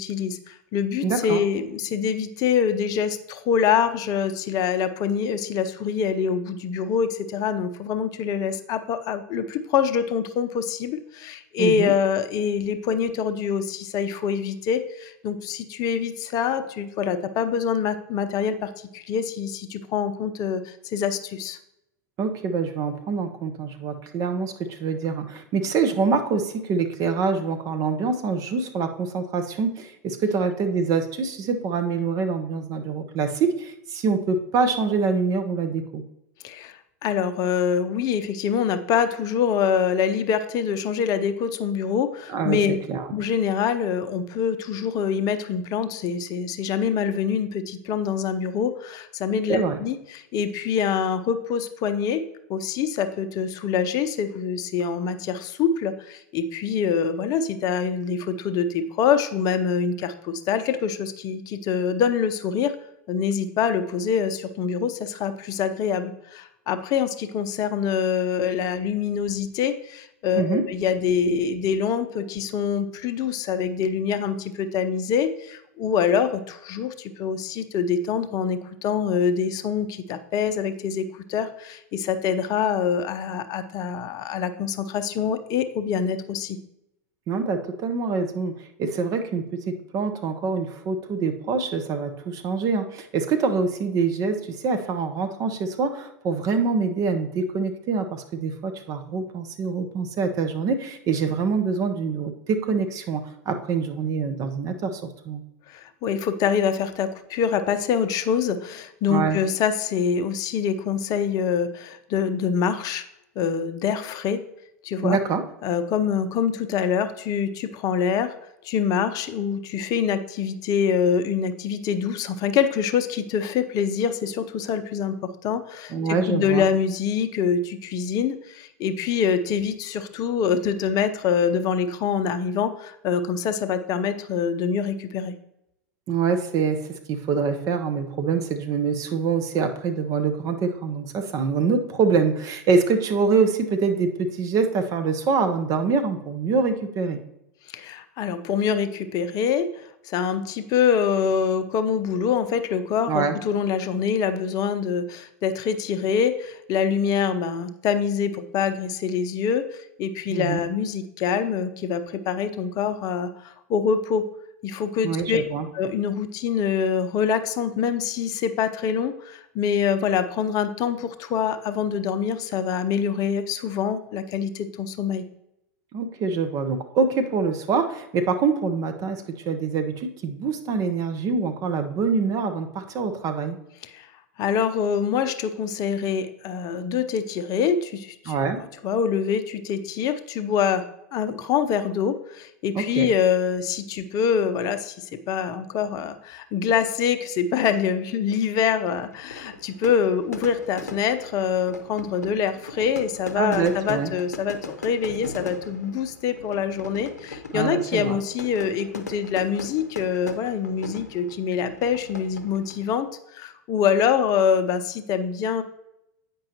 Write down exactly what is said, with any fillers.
utilise. Le but, D'accord. c'est c'est d'éviter, heu, des gestes trop larges, heu, si la la poignée, heu, si la souris, elle est au bout du bureau et cetera. Donc il faut vraiment que tu les laisses à po à le plus proche de ton tronc possible Mmh et mh. heu et les poignets tordus aussi, ça, il faut éviter. Donc si tu évites ça, tu voilà, tu as pas besoin de mat matériel particulier si si tu prends en compte, heu, ces astuces. OK, bah, je vais en prendre en compte, hein. Je vois clairement ce que tu veux dire, hein. Mais tu sais, je remarque aussi que l'éclairage ou encore l'ambiance, hein, joue sur la concentration. Est-ce que tu aurais peut-être des astuces, tu sais, pour améliorer l'ambiance d'un bureau classique si on peut pas changer la lumière ou la déco? Alors, heu, oui, effectivement, on n'a pas toujours, heu, la liberté de changer la déco de son bureau, Ah ouais, c'est mais clair. en général, heu, on peut toujours, heu, y mettre une plante. C'est c'est c'est jamais malvenu une petite plante dans un bureau, ça met de la C'est vrai. vie et puis un repose-poignet aussi, ça peut te soulager, c'est v c'est en matière souple et puis, heu, voilà, si tu as une des photos de tes proches ou même, heu, une carte postale, quelque chose qui qui te donne le sourire, n'hésite pas à le poser, heu, sur ton bureau, ça sera plus agréable. Après, en ce qui concerne, heu, la luminosité, heu, Mmh mh. il y a des des lampes qui sont plus douces avec des lumières un petit peu tamisées ou alors toujours tu peux aussi te détendre en écoutant, heu, des sons qui t'apaisent avec tes écouteurs et ça t'aidera, heu, à à ta à la concentration et au bien-être aussi. Non, tu as totalement raison et c'est vrai qu'une petite plante ou encore une photo des proches, ça va tout changer, hein. Est-ce que tu aurais aussi des gestes, tu sais, à faire en rentrant chez soi pour vraiment m'aider à me déconnecter, hein? Parce que des fois, tu vas repenser, repenser à ta journée et j'ai vraiment besoin d'une déconnexion, hein, après une journée, heu, d'ordinateur surtout, hein. Ouais, il faut que tu arrives à faire ta coupure, à passer à autre chose. Donc heu, Ouais. ça, c'est aussi les conseils, heu, de de marche, heu, d'air frais, tu vois? D'accord. Heu, comme, heu, comme tout à l'heure, tu tu prends l'air, tu marches ou tu fais une activité, heu, une activité douce, enfin quelque chose qui te fait plaisir, c'est surtout ça le plus important. Tu Ouais, je écoutes de la vois. musique, heu, tu cuisines et puis, heu, tu évites surtout, heu, de te mettre, heu, devant l'écran en arrivant, heu, comme ça, ça va te permettre, heu, de mieux récupérer. Ouais, c'est c'est ce qu'il faudrait faire, hein, mais le problème, c'est que je me mets souvent aussi après devant le grand écran, donc ça, c'est un autre problème. Est-ce que tu aurais aussi peut-être des petits gestes à faire le soir avant de dormir, hein, pour mieux récupérer? Alors pour mieux récupérer, c'est un petit peu, heu, comme au boulot en fait, le corps, heu, tout Ouais. au long de la journée, il a besoin de d'être étiré. La lumière, ben, tamisée pour pas agresser les yeux et puis Mmh la mh. musique calme, heu, qui va préparer ton corps, heu, au repos. Il faut que Oui, tu je aies, vois. heu, une routine, heu, relaxante, même si c'est pas très long, mais heu, voilà, prendre un temps pour toi avant de dormir, ça va améliorer souvent la qualité de ton sommeil. OK, je vois, donc OK pour le soir, mais par contre pour le matin, est-ce que tu as des habitudes qui boostent, hein, l'énergie ou encore la bonne humeur avant de partir au travail? Alors, heu, moi, je te conseillerais, heu, de t'étirer. Tu tu Ouais. tu vois, au lever, tu t'étires, tu bois un grand verre d'eau et puis, OK. heu, si tu peux, heu, voilà, si c'est pas encore, heu, glacé, que c'est pas le l'hiver, heu, tu peux, heu, ouvrir ta fenêtre, heu, prendre de l'air frais et ça Pas va ça bête, va ouais. te ça va te réveiller, ça va te booster pour la journée. Il y en a Ouais, qui c'est aiment vrai. aussi, heu, écouter de la musique, heu, voilà, une musique, heu, qui met la pêche, une musique motivante ou alors, heu, bah, si tu aimes bien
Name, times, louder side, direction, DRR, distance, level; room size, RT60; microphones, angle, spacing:
voice 1, 0.0-21.6 36.4-42.7 43.1-52.2 52.5-62.7 63.1-86.6 105.7-113.0 113.4-114.4 114.8-115.2 115.6-118.4 118.6-135.3 147.7-164.3 164.6-165.4 165.7-175.2 183.8-184.1 184.4-188.3 188.8-190.9 191.1-213.1 213.3-215.6, left 7 dB, 45° left, 10 dB, 0.6 m, -25 dB
voice 2, 1.0-1.4 11.6-11.9 22.2-36.0 42.3-42.6 42.9-43.1 49.5-49.8 70.3-70.6 87.3-105.4 109.1-109.4 115.0-115.4 125.9-126.7 136.1-147.2 153.1-153.4 160.3-160.6 165.0-165.7 175.9-183.6 188.2-188.6 192.7-193.1 203.4-204.1 207.5-208.2, right 5 dB, 40° right, 7 dB, 0.8 m, -25 dB
Fire / Fireworks, 199.0-213.0, left 3 dB, 85° left, 0.7 m, -39 dB
8.7 x 5.3 x 2.9 m, 0.84 s
hypercardioid pair, 90°, 9 cm